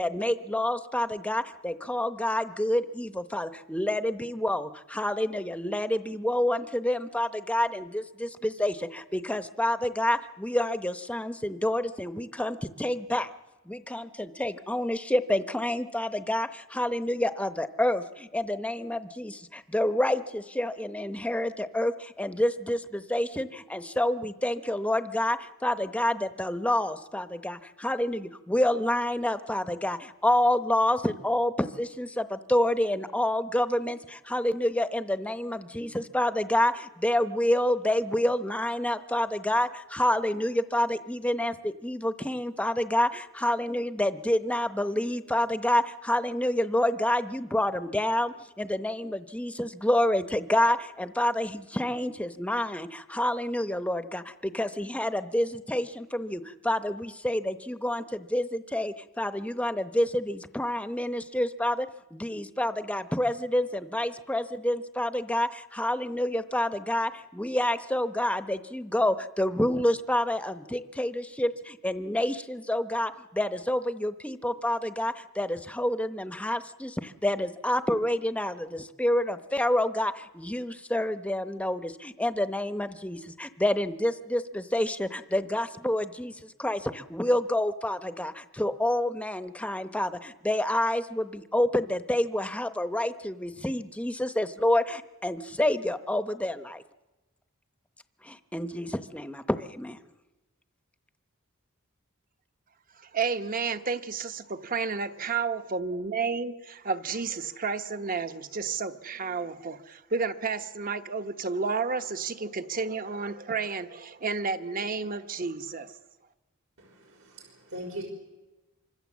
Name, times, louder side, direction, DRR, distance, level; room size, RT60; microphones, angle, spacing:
voice 1, 0.0-13.3 13.7-96.8 98.2-100.0, left 1 dB, 5° left, 10 dB, 0.8 m, -28 dB
voice 2, 103.1-115.9, right 5 dB, 40° right, 9 dB, 1.0 m, -31 dB
voice 3, 116.8-118.0, right 1 dB, 80° right, 0 dB, 4.3 m, -41 dB
26.0 x 24.5 x 7.3 m, 1.1 s
head